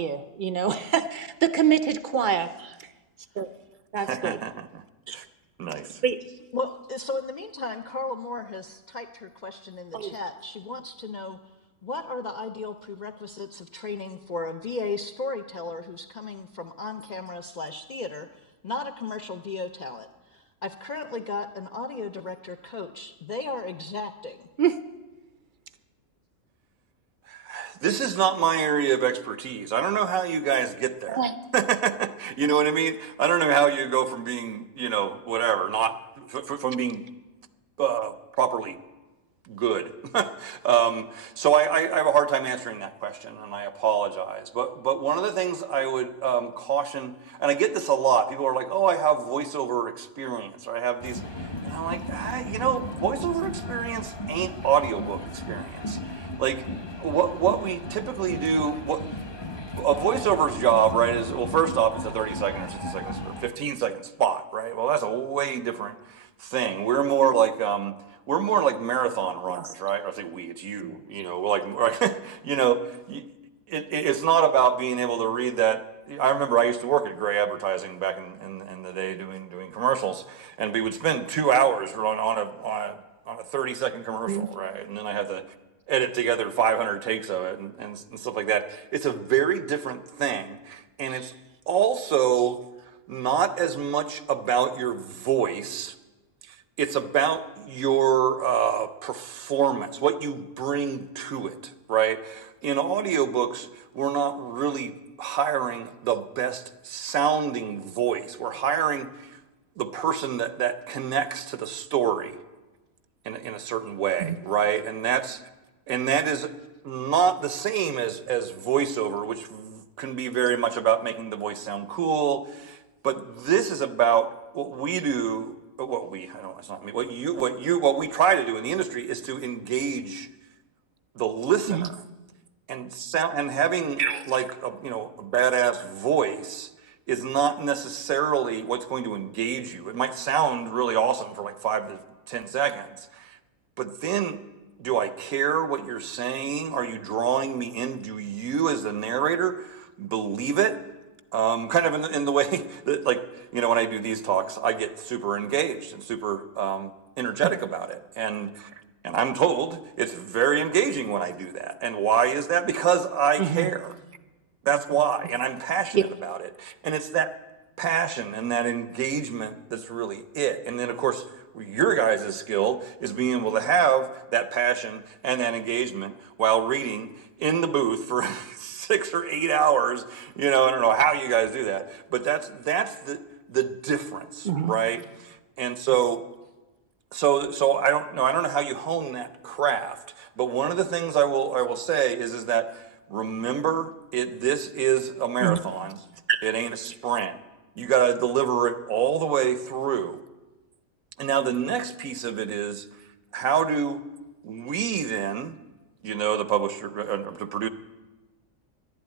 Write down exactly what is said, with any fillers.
you know, the committed choir. So that's good. Nice. Great. Well, so in the meantime, Carla Moore has typed her question in the oh. chat. She wants to know, what are the ideal prerequisites of training for a V A storyteller who's coming from on-camera slash theater, not a commercial V O talent? I've currently got an audio director coach. They are exacting. This is not my area of expertise. I don't know how you guys get there. You know what I mean? I don't know how you go from being, you know, whatever, not from being uh, properly good. um, so I, I have a hard time answering that question, and I apologize. But but one of the things I would um, caution, and I get this a lot, people are like, oh, I have voiceover experience, or I have these, and I'm like, ah, you know, voiceover experience ain't audiobook experience. Like, what what we typically do, what a voiceover's job, right, is, well, first off, it's a thirty second or sixty second or fifteen second spot, right? Well, that's a way different thing. We're more like, um, we're more like marathon runners, right? I say we, it's you, you know, like, right? you know, it, it's not about being able to read that. I remember I used to work at Gray Advertising back in, in, in the day doing doing commercials, and we would spend two hours on, on a on a on a thirty second commercial, right? And then I had to edit together five hundred takes of it and, and, and stuff like that. It's a very different thing, and it's also not as much about your voice. It's about your uh, performance, what you bring to it, right? In audiobooks, we're not really hiring the best sounding voice. We're hiring the person that, that connects to the story in, in a certain way, right? And that's and that is not the same as, as voiceover, which can be very much about making the voice sound cool. But this is about what we do. What we, I don't, it's not me, what you, what you, what we try to do in the industry is to engage the listener and sound, and having like a, you know, a badass voice is not necessarily what's going to engage you. It might sound really awesome for like five to ten seconds, but then do I care what you're saying? Are you drawing me in? Do you as the narrator believe it? Um, kind of in the, in the way that, like, you know, when I do these talks, I get super engaged and super um, energetic about it. And and I'm told it's very engaging when I do that. And why is that? Because I mm-hmm. care. That's why. And I'm passionate yeah. about it. And it's that passion and that engagement that's really it. And then, of course, your guys' skill is being able to have that passion and that engagement while reading in the booth for six or eight hours, you know, I don't know how you guys do that, but that's that's the the difference, mm-hmm. right? And so so so I don't know I don't know how you hone that craft, but one of the things I will I will say is is that remember it this is a marathon. It ain't a sprint. You got to deliver it all the way through. And now the next piece of it is, how do we then, you know, the publisher, uh, the producer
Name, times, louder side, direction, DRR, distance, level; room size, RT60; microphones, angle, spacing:
voice 1, 0.0-2.8 3.4-3.5 3.9-4.4 5.1-5.2 6.0-6.2 9.9-10.1 24.6-24.8 31.1-31.3 55.5-55.6 69.5-69.7 84.3-84.5 91.1-91.3 114.2-114.4 131.7-131.9 134.0-134.2 163.4-163.7 165.9-166.0 184.4-184.7 195.4-195.6 196.3-196.4, right 9 dB, 55° right, 12 dB, 0.6 m, -25 dB
voice 2, 4.0-4.8 5.1-5.3 5.6-5.9 27.3-31.2 31.5-37.0 37.8-38.8 39.5-56.6 57.0-59.0 59.7-67.9 68.3-72.8 73.1-73.3 73.7-75.8 76.1-83.0 83.3-85.4 85.9-91.3 91.7-92.6 93.1-95.9 96.8-101.6 101.9-103.7 103.9-109.1 109.8-112.4 113.3-115.4 115.9-116.5 116.8-122.8 123.0-124.3 124.5-130.3 131.2-131.9 132.7-136.7 137.1-142.0 142.3-142.9 143.2-143.3 143.8-144.4 144.8-150.8 151.3-153.2 153.5-156.9 157.2-158.7 159.0-163.9 164.6-167.3 167.8-171.2 171.5-177.1 177.4-183.2 183.5-185.0 185.6-186.2 187.1-192.7 193.1-196.0 196.4-197.4 197.8-200.2 201.2-202.8 203.3-204.0 204.4-205.6 206.0-207.7, right 9 dB, 85° right, 12 dB, 1.2 m, -26 dB
voice 3, 6.5-11.4 11.8-24.5, left 3 dB, 55° left, 6 dB, 0.5 m, -35 dB
sound 1, 51.0-63.5, left 1 dB, 25° left, 0.7 m, -35 dB
11.5 x 11.0 x 9.1 m, 1.1 s
omnidirectional pair, 1.4 m